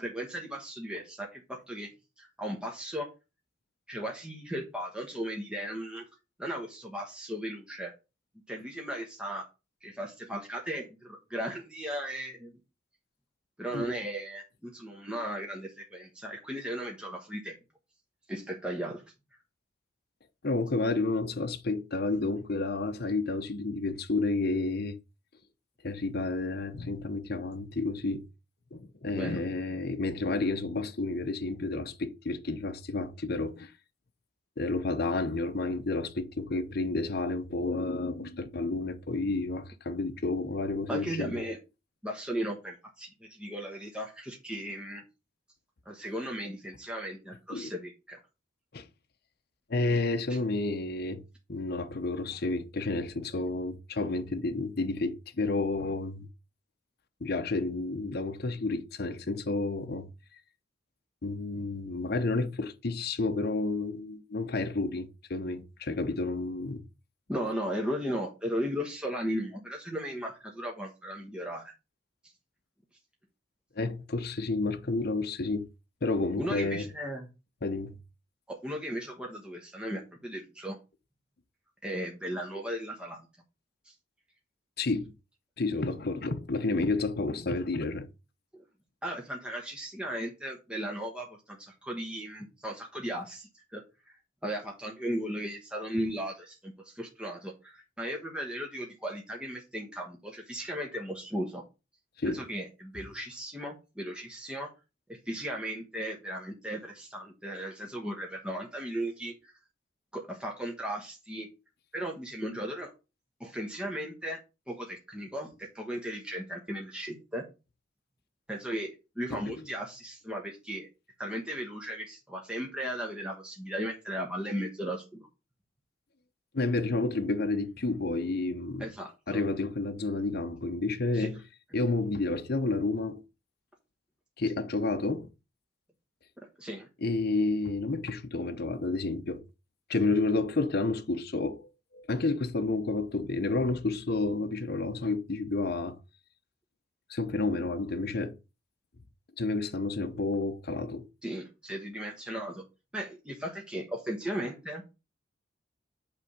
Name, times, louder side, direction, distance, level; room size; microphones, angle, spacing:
voice 1, 0.0-1.9 2.2-3.1 3.9-6.0 6.4-7.9 8.5-9.5 9.8-12.5 13.6-17.6 18.3-19.0 29.1-29.4 40.9-41.6 42.0-45.0 45.8-48.2 67.3-71.7 76.4-77.3 78.5-80.8 81.8-83.2 83.8-83.9 88.5-88.6 89.0-93.8 94.4-101.6 102.2-104.7 105.1-109.5 110.1-111.5 111.9-112.9 113.4-114.4 114.7-117.5 118.5-120.9 121.2-125.0 128.8-129.4 131.1-131.3 136.4-136.9 151.2-152.6 152.9-154.8, equal, 5° right, 1.2 m, -36 dB
voice 2, 20.4-25.0 25.8-28.2 28.7-33.7 34.6-41.4 47.5-47.7 48.7-48.9 49.7-51.2 51.5-56.3 57.2-60.1 61.2-66.9 73.8-75.7 76.0-76.9 77.6-78.0 84.8-85.1 85.6-88.1 102.2-102.4 119.3-119.5 126.5-128.8 129.3-131.4 131.7-133.2 134.4-135.3 137.0-139.4 139.9-141.7 141.9-146.0 147.1-148.4 149.4-151.1, left 3 dB, 55° left, 0.8 m, -30 dB
8.3 x 3.5 x 6.5 m
head